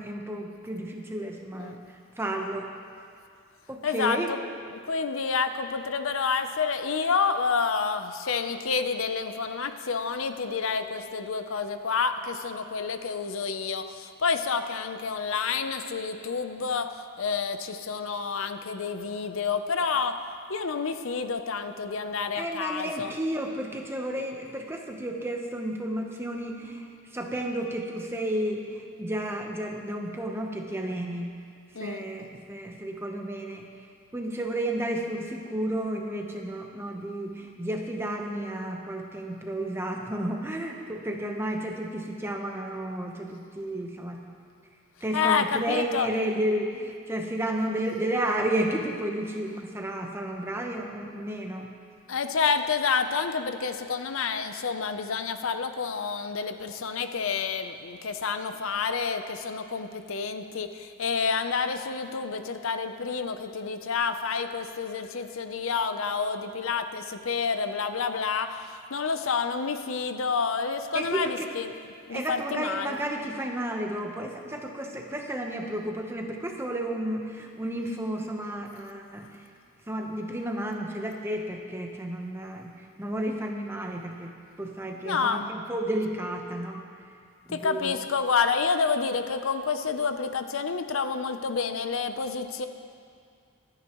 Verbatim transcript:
è un po' più difficile farlo. Okay. Esatto. Quindi ecco, potrebbero essere, io uh, se mi chiedi delle informazioni ti direi queste due cose qua, che sono quelle che uso io. Poi so che anche online su YouTube eh, ci sono anche dei video, però io non mi fido tanto di andare a eh, caso. Anch'io, perché cioè, vorrei, per questo ti ho chiesto informazioni sapendo che tu sei già, già da un po', no, che ti alleni, se, mm. se, se ricordo bene. Quindi se vorrei andare sul sicuro invece no, no, di, di affidarmi a qualche improvvisato, no? Perché ormai cioè, tutti si chiamano, cioè, tutti insomma, testano trainer, cioè si danno delle, delle arie che tu poi dici ma sarà, saranno bravi o meno. Eh certo, esatto, anche perché secondo me insomma bisogna farlo con delle persone che, che sanno fare, che sono competenti, e andare su YouTube e cercare il primo che ti dice ah fai questo esercizio di yoga o di pilates per bla bla bla, non lo so, non mi fido, secondo me rischi di esatto, farti magari, male. Magari ti fai male dopo, esatto, questa, questa è la mia preoccupazione, per questo volevo un, un'info insomma... Insomma, di prima mano ce l'ha te perché cioè, non, non vorrei farmi male perché poi sai che no. È anche un po' delicata, no? Ti capisco, guarda, io devo dire che con queste due applicazioni mi trovo molto bene, le posizioni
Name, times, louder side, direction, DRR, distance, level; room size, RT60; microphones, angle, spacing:
voice 1, 0.0-1.8 2.2-2.7 3.7-4.3 22.3-31.3 31.8-33.6 34.1-44.2 45.0-51.7 70.9-71.5 72.1-79.4 79.9-86.8 87.5-87.9, right 1 dB, 10° right, 1 dB, 0.9 m, -32 dB
voice 2, 3.8-4.4 4.7-20.2 20.5-23.1 31.7-32.0 45.1-46.1 52.1-71.7 72.1-73.0 85.0-85.5 87.5-92.7, left 5 dB, 65° left, 8 dB, 0.6 m, -29 dB
25.0 x 9.8 x 3.0 m, 2.2 s
head